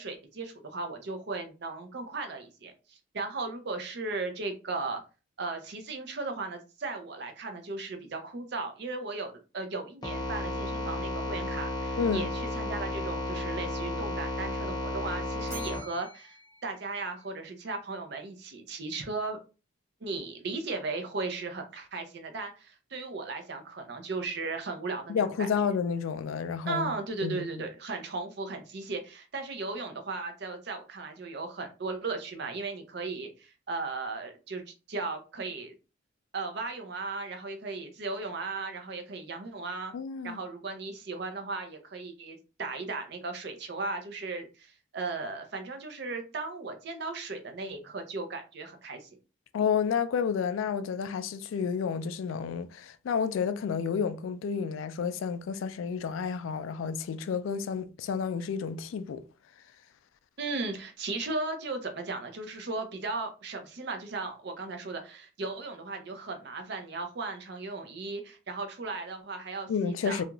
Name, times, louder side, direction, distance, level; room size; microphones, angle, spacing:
voice 1, 0.0-5.0 5.4-19.4 20.0-25.5 26.7-35.7 36.3-39.9 40.2-49.1 60.4-70.2, right 3 dB, 55° right, 0.5 m, -36 dB
sound 1, 10.0-15.8, left 1 dB, 20° left, 0.6 m, -33 dB
voice 2, 12.0-12.3 25.1-26.9 27.2-27.6 39.9-40.4 49.5-59.2 69.7-70.2, left 6 dB, 80° left, 0.3 m, -30 dB
Bell, 15.5-17.8, right 2 dB, 15° right, 0.8 m, -49 dB
2.4 x 2.3 x 2.9 m
head